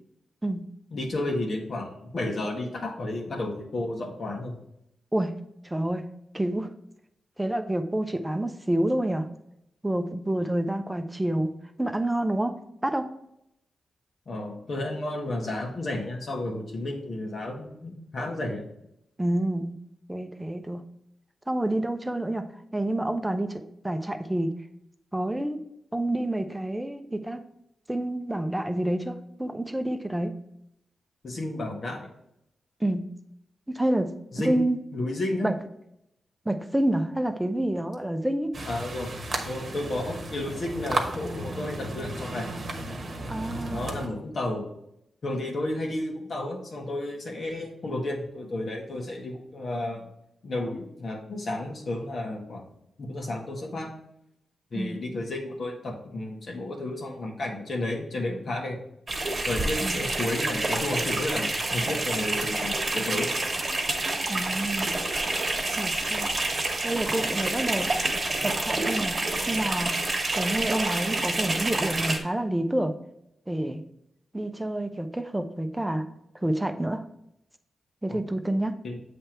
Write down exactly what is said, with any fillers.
Ừm. Đi chơi thì đến khoảng bảy giờ đi tắt vào đấy bắt đầu thầy cô dọn quán rồi. Ui, trời ơi, cứu. Thế là kiểu cô chỉ bán một xíu thôi nhỉ? Vừa vừa thời gian qua chiều. Nhưng mà ăn ngon đúng không? Đắt không? Ờ, tôi thấy ăn ngon và giá cũng rẻ nha, so với Hồ Chí Minh thì giá cũng khá là rẻ. Ừ, thế thế được. Xong rồi đi đâu chơi nữa nhỉ? Này nhưng mà ông toàn đi ch- giải chạy thì có ông đi mấy cái gì ta? Dinh Bảo Đại gì đấy chưa? Tôi cũng chưa đi cái đấy. Dinh Bảo Đại, Ừ. Hay là Dinh, dinh núi Dinh á. Bạch Bạch Dinh à? Hay là cái gì đó gọi là dinh ấy? À rồi, tôi, tôi có cái núi Dinh là chỗ của tôi hay tập luyện trong này, nó À. nằm ở Vũng Tàu. Thường thì tôi hay đi Vũng Tàu á, xong tôi sẽ hôm đầu tiên tôi tới đấy tôi sẽ đi uh, leo núi, là sáng sớm là khoảng bốn giờ sáng tôi xuất phát Ừ. thì đi tới Dinh của tôi tập ừ, chạy bộ các thứ xong ngắm cảnh ở trên đấy, trên đấy cũng khá đẹp, thời tiết cuối này nói chung là kiểu rất là thời tiết rồi tuyệt đối. À. Ừ. Đây là tôi cũng mới bắt đầu tập chạy đây này. Nhưng mà cái nghe ông nói có vẻ những địa điểm này khá là lý tưởng để đi chơi kiểu kết hợp với cả thử chạy nữa. Thế thì tôi cân nhắc. Thì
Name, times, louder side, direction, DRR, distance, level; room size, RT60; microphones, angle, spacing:
voice 1, 0.9-4.6 14.3-18.7 31.2-32.1 34.3-34.6 34.9-35.5 38.6-39.1 39.4-42.5 43.6-44.7 45.2-50.1 50.4-52.6 53.0-53.9 54.7-58.8 59.5-63.3 78.1-78.2 78.8-79.0, left 1 dB, 60° left, 1 dB, 1.5 m, -32 dB
voice 2, 5.6-6.1 6.3-6.7 7.4-9.3 9.8-11.5 11.8-13.1 19.2-19.8 20.1-20.8 21.5-24.5 25.1-25.6 25.9-27.4 27.9-30.3 32.8-33.1 33.7-34.1 34.4-34.8 35.4-35.5 36.5-38.5 43.3-43.8 54.7-55.0 59.8-60.0 64.3-65.0 65.8-66.3 66.8-67.9 68.4-69.2 69.5-69.9 70.4-72.9 73.5-73.8 74.3-76.1 76.4-77.0 78.0-78.7, right 1 dB, 10° right, 7 dB, 0.7 m, -28 dB
sound 1, 38.5-44.1, right 2 dB, 55° right, 1.1 m, -34 dB
sound 2, 59.1-72.2, right 2 dB, 40° right, 1.5 m, -28 dB
7.5 x 3.4 x 4.4 m, 0.80 s
cardioid pair, 60°, 0 cm